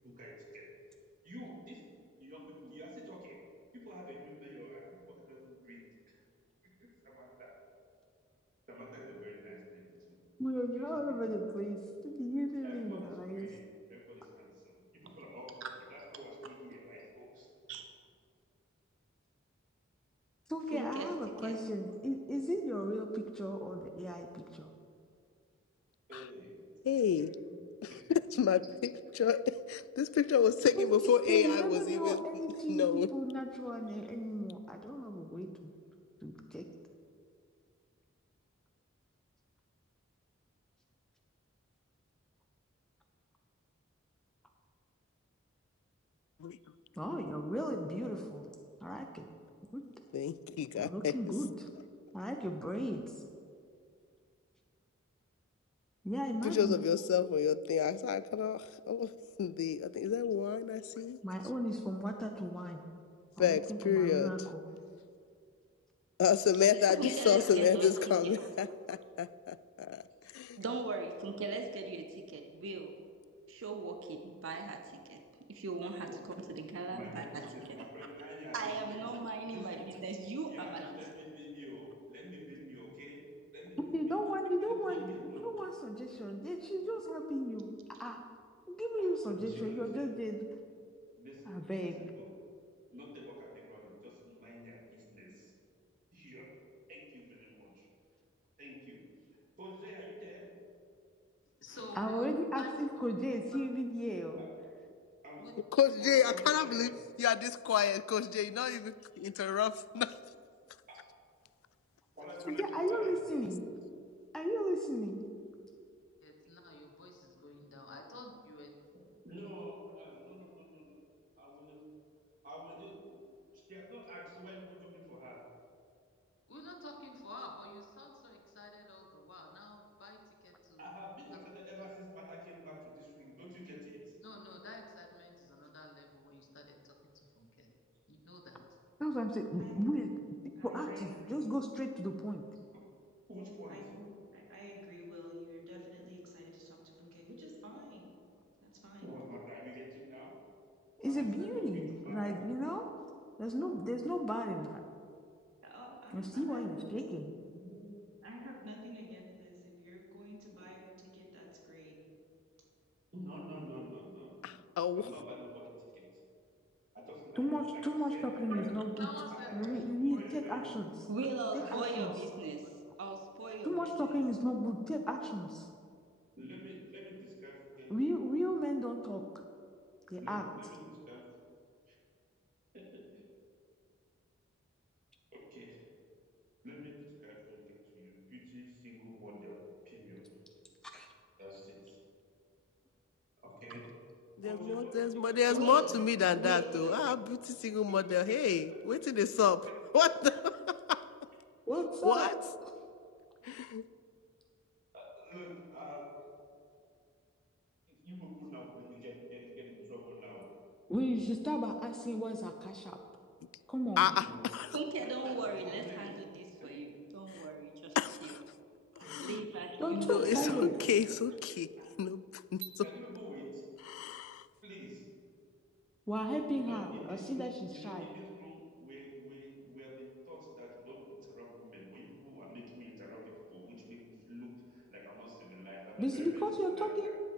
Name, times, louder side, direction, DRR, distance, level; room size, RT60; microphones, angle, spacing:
voice 1, 0.0-0.6 1.2-1.8 2.1-3.4 3.7-5.8 6.1-6.2 6.8-7.5 8.7-10.2 10.8-11.3 12.6-15.5 15.9-17.5 26.1-26.6 26.9-27.6 27.9-28.0 70.3-70.4 76.0-76.2 76.8-79.0 79.4-79.8 80.5-83.2 83.5-84.2 84.8-85.5 89.2-90.1 91.1-92.3 92.9-95.5 96.1-96.4 96.9-97.9 98.6-99.0 99.6-100.5 104.4-104.5 105.2-105.5 106.0-106.8 110.9-111.0 112.2-113.4 119.2-121.0 121.4-121.8 122.4-123.2 123.7-125.4 130.8-134.2 143.3-143.8 149.0-150.3 151.0-152.4 157.5-157.9 163.1-164.6 164.9-166.1 166.9-168.7 169.3-170.6 171.6-172.1 176.4-178.5 180.2-181.2 181.9-182.0 185.5-185.8 186.6-190.2 191.4-192.0 193.4-193.8 194.4-195.6 195.9-196.0 204.9-206.0 207.9-210.4 214.0-214.5 215.2-216.1 216.6-216.8 219.0-219.5 220.2-221.1 222.8-223.6 224.6-225.1 226.5-237.1, equal, 40° right, -5 dB, 2.6 m, -49 dB
voice 2, 10.4-13.5 20.5-24.7 30.7-35.7 36.2-36.7 47.0-48.5 48.8-49.2 49.7-49.8 50.8-51.7 52.1-53.0 56.0-56.8 61.2-62.8 63.4-64.6 83.9-85.0 85.4-87.7 88.0-88.2 88.7-90.5 91.5-92.0 102.0-104.4 112.5-113.6 114.3-115.3 139.0-140.1 140.6-142.4 151.0-152.8 153.4-154.8 156.1-157.3 167.4-169.1 169.5-170.9 171.7-172.1 173.6-175.7 177.9-179.2 180.1-180.4 190.9-191.1 201.7-202.3 202.6-202.7 210.9-213.0 213.7-214.1 219.8-220.7 226.1-228.1 236.0-237.1, equal, 5° left, 3 dB, 0.5 m, -36 dB
voice 3, 20.7-21.1 21.4-21.5 67.0-67.9 68.2-68.5 70.6-72.9 73.5-74.8 75.1-75.2 75.5-76.1 76.5-77.8 78.5-80.9 171.1-172.6 173.0-174.2 193.7-193.8 195.5-196.0 196.3-197.0 214.7-218.4 219.0-220.5 222.6-222.7, right 3 dB, 70° right, 5 dB, 0.6 m, -39 dB
voice 4, 26.9-27.3 27.8-32.2 32.7-33.1 46.4-46.6 50.1-51.2 56.4-59.1 59.4-61.2 63.4-64.3 66.2-70.0 70.3-70.6 105.7-106.9 107.2-110.1 164.4-165.1 194.4-199.7 199.9-201.0 202.0-202.3 203.4-203.8 214.0-214.3 214.5-214.7 218.0-218.4 219.1-219.4 219.9-221.7 222.0-222.6 223.9-224.4, left 8 dB, 85° left, 17 dB, 0.3 m, -30 dB
voice 5, 101.6-102.3 102.6-102.7 105.4-105.5 116.2-118.7 126.5-130.9 134.2-137.7 138.1-138.8 169.0-169.5 170.1-170.2 171.4-171.7 172.6-172.7, left 2 dB, 60° left, 2 dB, 1.3 m, -50 dB
voice 6, 140.6-141.5 143.7-148.1 148.6-149.1 155.6-157.3 158.2-161.9, equal, 85° right, -2 dB, 2.3 m, -50 dB
10.5 x 7.2 x 4.8 m, 2.3 s
head